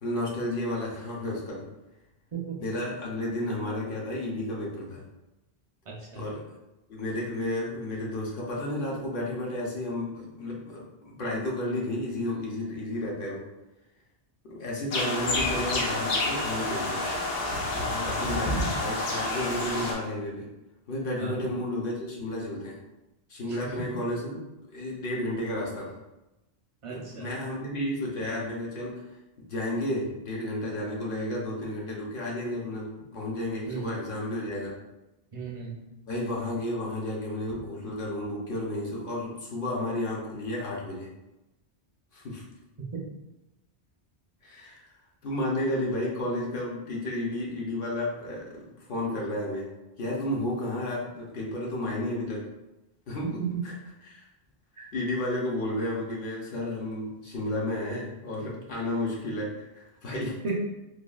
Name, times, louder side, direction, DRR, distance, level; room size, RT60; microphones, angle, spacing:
voice 1, 0.0-1.7 2.6-5.0 6.2-6.4 6.9-13.5 14.4-17.1 17.7-20.5 20.9-22.8 23.3-24.4 24.7-26.0 26.9-29.0 29.5-34.7 36.1-41.1 42.1-42.4 44.4-44.9 45.2-49.7 50.0-52.5 53.1-53.4 53.6-53.7 54.1-54.2 54.9-60.3, left 1 dB, 60° left, -3 dB, 0.8 m, -32 dB
voice 2, 2.3-2.6 5.9-6.2 18.0-18.4 21.2-21.3 23.5-23.7 26.8-27.3 33.7-33.9 35.3-35.8 42.9-43.1 53.4-53.6 54.8-54.9 60.4-60.5, right 6 dB, 50° right, -3 dB, 0.4 m, -35 dB
sound 1, 14.9-19.9, left 2 dB, 85° left, 0.9 m, -29 dB
3.2 x 2.2 x 2.3 m, 0.97 s
omnidirectional pair, 1.1 m